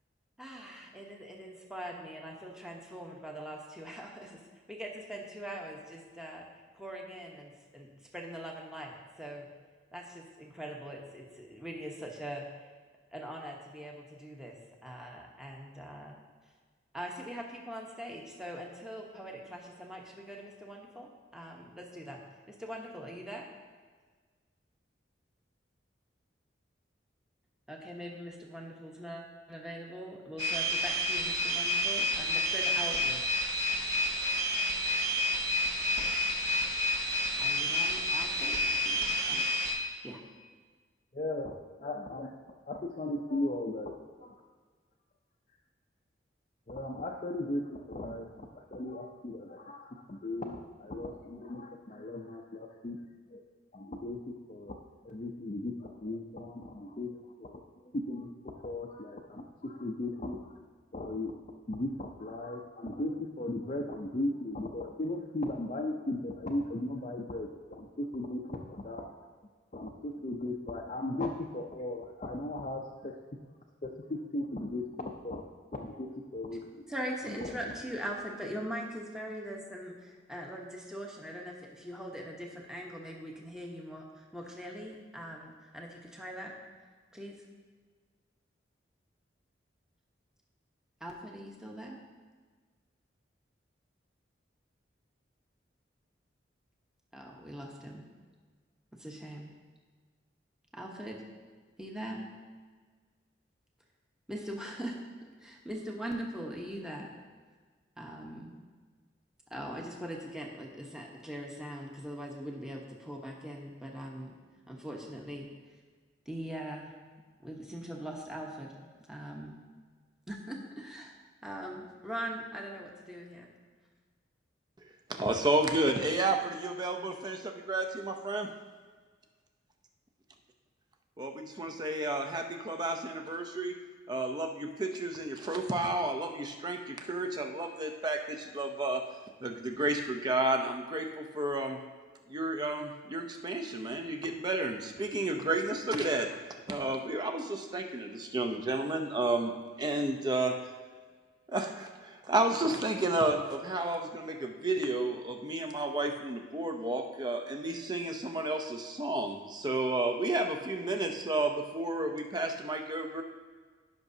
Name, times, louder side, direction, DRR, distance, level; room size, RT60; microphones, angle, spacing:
voice 1, 0.4-4.4 4.7-6.4 6.7-9.5 9.9-12.7 13.1-14.6 14.8-16.1 16.9-22.2 22.5-23.5 27.7-33.2 37.4-39.4 40.0-40.2 76.9-86.5 87.1-87.4 91.0-92.0 97.1-98.1 99.0-99.5 100.7-101.2 101.8-102.3 104.3-107.1 108.0-108.6 109.5-114.3 114.7-115.5 116.3-116.9 117.4-118.7 119.1-119.6 120.3-121.1 121.4-123.5, equal, 5° right, -1 dB, 0.9 m, -42 dB
sound 1, 30.4-39.7, left 1 dB, 65° right, 2.0 m, -30 dB
voice 2, 41.1-41.5 41.8-43.9 44.2-44.4 46.7-53.0 53.3-53.4 53.7-54.8 55.0-58.3 58.6-60.5 60.9-61.3 61.7-69.3 69.7-73.2 73.8-75.4 75.7-76.9 77.3-77.6, left 1 dB, 40° left, 0 dB, 0.6 m, -37 dB
voice 3, 125.2-128.5 131.2-133.7 134.1-139.0 139.4-141.8 142.3-146.4 146.7-150.6 151.5-163.2, right 2 dB, 20° right, 5 dB, 0.6 m, -32 dB
16.0 x 6.0 x 2.7 m, 1.5 s
head